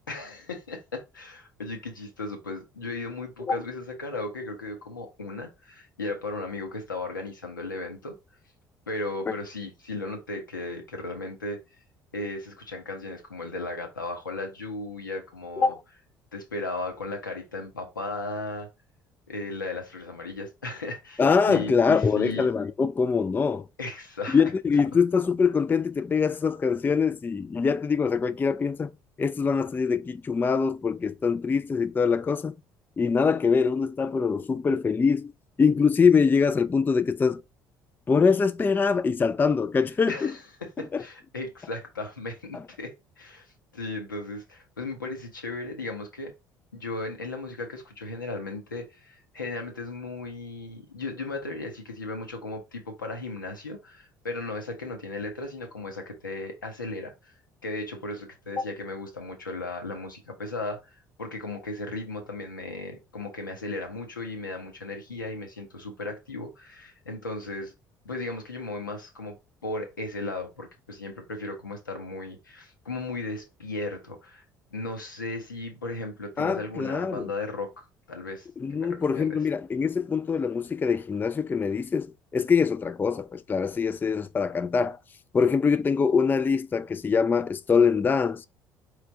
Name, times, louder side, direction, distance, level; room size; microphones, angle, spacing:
voice 1, 0.1-8.1 8.9-11.6 12.1-15.7 16.3-18.7 19.3-21.2 21.5-22.5 23.8-24.4 40.1-46.3 46.7-57.3 57.6-67.7 68.0-69.4 69.6-74.4 74.7-79.4, left 2 dB, 85° left, 1.0 m, -36 dB
voice 2, 21.2-23.7 24.3-28.9 29.2-32.6 33.0-35.3 35.6-37.4 38.1-40.3 40.8-41.0 58.6-58.7 76.4-77.3 78.6-85.0 85.3-88.5, left 5 dB, 20° left, 0.3 m, -24 dB
4.8 x 3.2 x 3.4 m
figure-of-eight pair, 55°, 10 cm